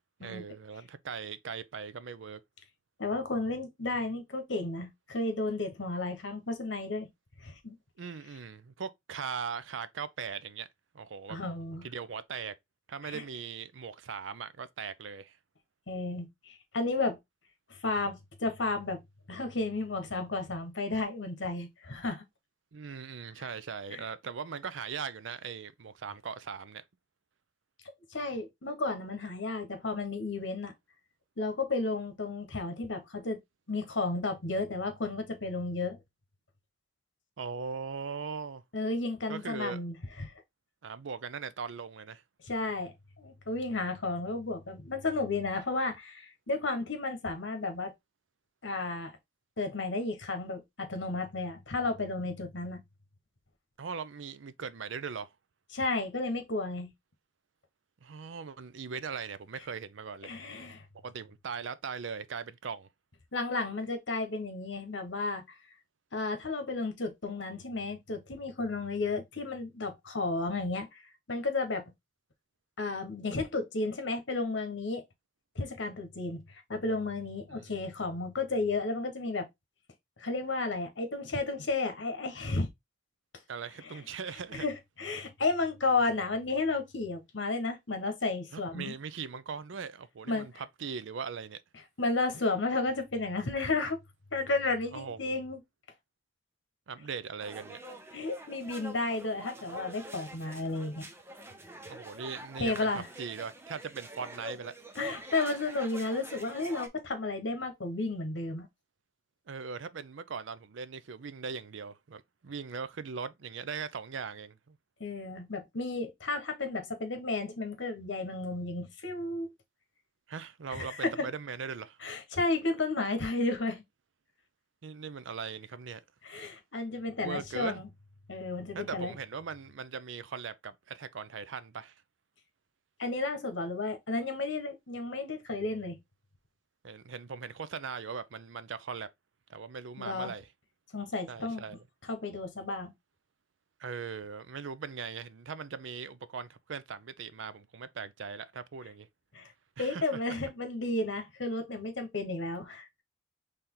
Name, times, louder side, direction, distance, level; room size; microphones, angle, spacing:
voice 1, 0.2-2.4 8.0-10.7 10.9-11.4 11.8-12.5 12.9-15.4 22.7-26.8 37.4-38.6 39.3-39.8 40.8-42.2 53.8-55.3 58.0-60.4 61.0-62.9 77.5-77.7 83.5-84.7 88.5-91.6 94.9-95.4 96.9-97.8 101.9-104.7 109.5-114.8 120.3-122.0 124.8-126.0 127.2-127.8 128.7-131.9 136.8-139.1 139.5-140.5 141.3-141.8 143.8-149.1 149.8-150.3, right 6 dB, 85° right, 0.5 m, -40 dB
voice 2, 3.0-7.1 7.4-7.7 11.3-11.9 13.1-13.2 15.9-17.2 17.8-19.0 19.3-22.2 23.9-24.0 28.1-30.7 31.4-33.4 33.7-36.0 38.7-40.3 42.5-47.9 48.6-49.1 49.6-52.8 55.7-56.9 60.2-60.8 63.3-65.4 66.1-70.9 71.3-71.8 72.8-75.0 75.5-76.4 76.7-79.5 80.2-82.7 83.8-84.0 84.5-88.9 90.3-90.5 92.0-94.0 94.3-95.6 98.1-101.1 102.6-103.1 104.9-108.7 115.0-119.5 120.7-121.3 122.0-123.8 126.2-127.9 128.3-129.1 133.0-136.0 140.0-140.3 140.9-141.6 142.1-142.9 149.3-149.5 149.8-153.0, left 3 dB, 70° left, 1.3 m, -33 dB
sound 1, 97.4-106.9, right 1 dB, 15° right, 0.8 m, -46 dB
4.2 x 3.3 x 3.7 m
head